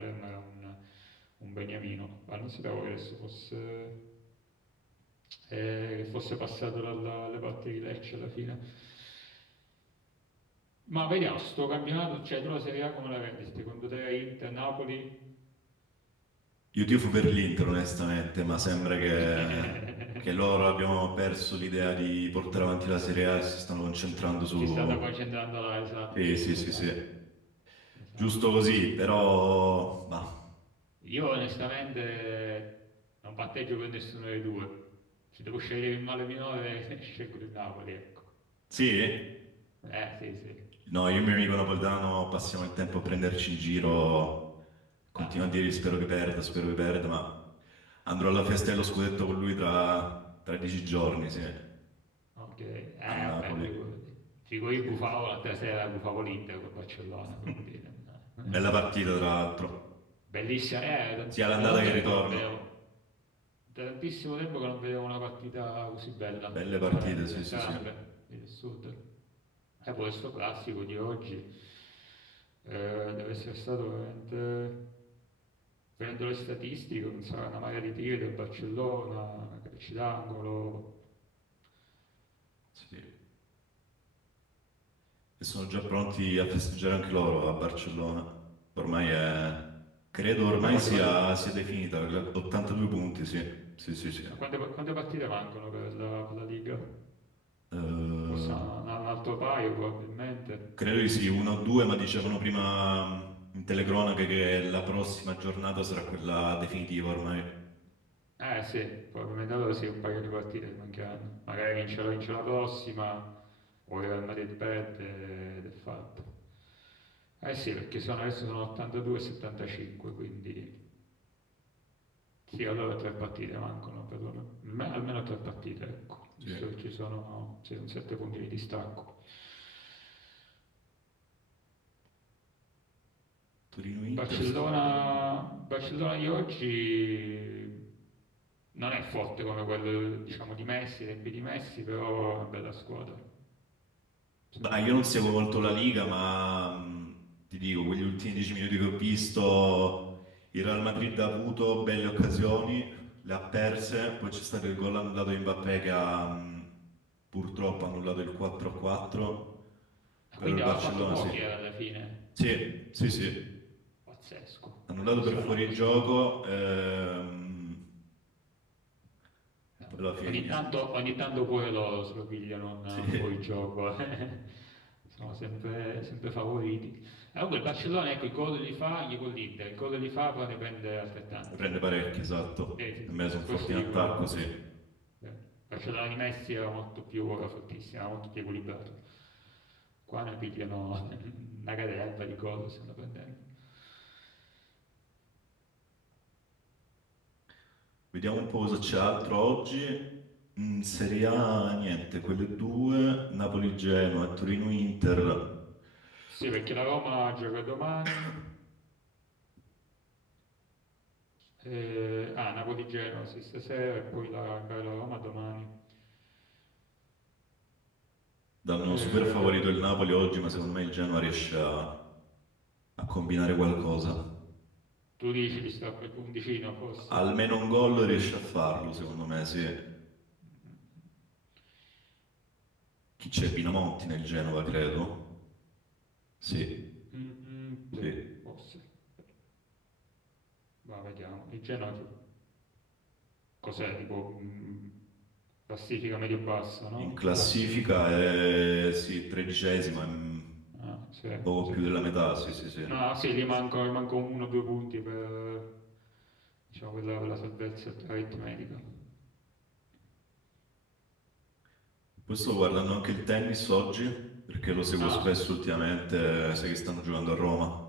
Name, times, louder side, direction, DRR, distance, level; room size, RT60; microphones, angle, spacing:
voice 1, 0.0-3.9 5.5-9.4 10.9-15.1 19.2-20.3 24.6-26.1 26.5-26.8 27.9-28.2 31.0-32.6 33.2-34.7 35.3-38.0 39.8-40.6 45.2-45.6 52.4-54.1 54.5-58.6 60.3-62.6 63.8-68.0 68.3-68.9 69.8-74.7 76.0-80.8 90.5-91.0 94.4-96.8 98.3-100.6 108.4-113.2 113.9-116.3 116.7-117.1 117.4-120.7 122.5-127.4 127.7-128.9 129.2-130.5 134.1-137.8 138.7-143.2 144.5-145.1 160.3-162.2 164.1-164.7 165.0-166.1 169.8-174.9 175.2-181.5 182.8-183.2 183.5-184.2 185.2-185.4 185.7-186.8 187.1-189.6 190.1-193.4 193.7-194.3 206.3-208.3 211.6-215.7 218.9-219.6 225.2-227.2 230.4-230.8 237.1-238.1 238.5-238.8 240.8-241.9 243.6-244.9 245.7-247.8 250.7-251.4 251.9-252.0 252.9-255.6 256.7-259.0 265.0-265.3, right 2 dB, 40° right, -2 dB, 2.0 m, -36 dB
voice 2, 16.7-19.7 20.2-25.0 26.2-26.9 27.7-27.8 28.2-30.3 38.7-39.1 40.9-44.3 45.1-47.2 47.9-50.1 50.5-51.5 53.1-53.7 57.5-57.6 58.5-59.7 61.3-62.4 66.6-67.8 82.8-83.0 85.4-88.2 88.8-89.6 90.1-92.2 92.5-93.4 93.8-94.3 97.7-98.6 100.8-103.2 103.5-107.4 126.5-126.6 133.8-134.5 134.8-135.0 144.6-147.1 147.5-149.9 150.5-156.6 157.3-159.3 160.4-161.3 162.4-162.6 162.9-163.3 164.9-167.8 169.9-170.5 172.9-173.2 181.6-182.7 183.1-184.5 198.1-200.0 200.6-205.4 206.0-206.4 208.0-208.3 218.6-221.9 223.1-224.2 227.1-229.7 233.2-235.1 236.4-236.7 238.0-238.1 247.0-250.4 251.4-252.9 262.3-264.1 264.5-267.7, right 2 dB, 60° right, -1 dB, 1.8 m, -30 dB
18.5 x 17.5 x 2.8 m, 0.89 s
head